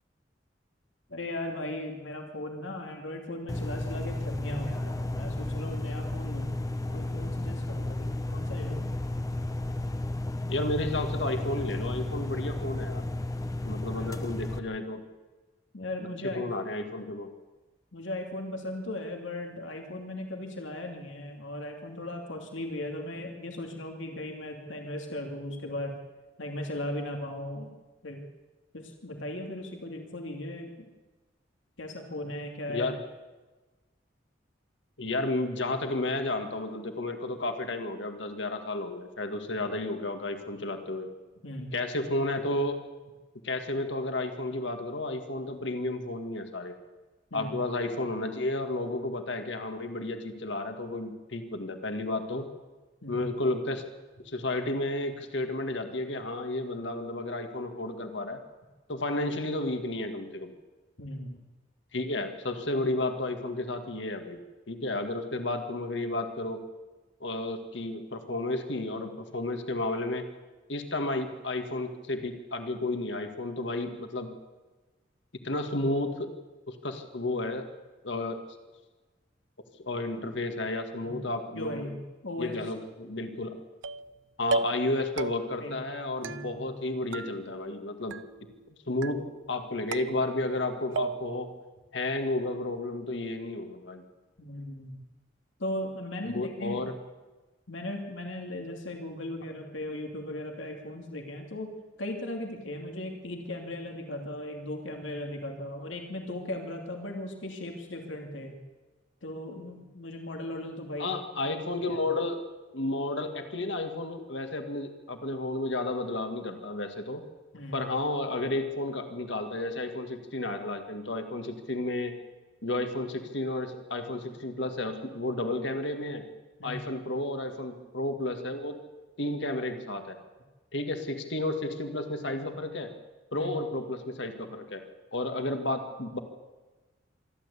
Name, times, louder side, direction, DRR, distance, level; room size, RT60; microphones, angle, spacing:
voice 1, 1.1-6.6 6.9-8.9 14.0-14.1 15.7-16.4 17.9-26.0 26.4-27.7 28.0-28.2 28.7-30.9 31.8-32.9 41.4-41.8 47.3-47.5 53.0-53.2 61.0-61.4 81.0-81.1 81.5-82.7 85.6-85.9 86.2-86.7 94.4-95.1 95.6-96.8 97.7-108.5 109.2-111.1 111.8-112.0 117.5-117.9 126.6-126.8 133.3-133.5, left 1 dB, 90° left, 3 dB, 2.6 m, -37 dB
sound 1, 3.5-14.6, left 1 dB, 20° left, 0.8 m, -33 dB
voice 2, 10.5-13.0 13.6-15.0 16.2-17.3 32.7-33.0 35.0-41.1 41.7-42.8 43.4-46.8 47.3-52.5 53.1-53.8 54.3-58.4 58.9-60.5 61.9-66.6 67.2-70.2 70.7-74.3 75.4-76.3 76.7-77.7 78.0-78.4 79.8-81.9 82.4-83.5 84.4-88.2 88.9-91.5 91.9-94.0 96.3-96.9 111.0-112.5 112.7-117.2 117.7-122.2 122.6-126.2 126.6-128.8 129.2-130.2 130.7-132.9 133.3-134.8 135.1-136.2, left 2 dB, 70° left, 6 dB, 2.0 m, -32 dB
sound 2, 83.8-84.2 84.5-84.9 85.2-85.7 86.2-86.8 87.1-87.8 88.1-88.6 89.0-89.5 89.9-90.6 91.0-91.5, right 3 dB, 85° right, 0.6 m, -35 dB
26.5 x 12.0 x 8.4 m, 1.2 s
head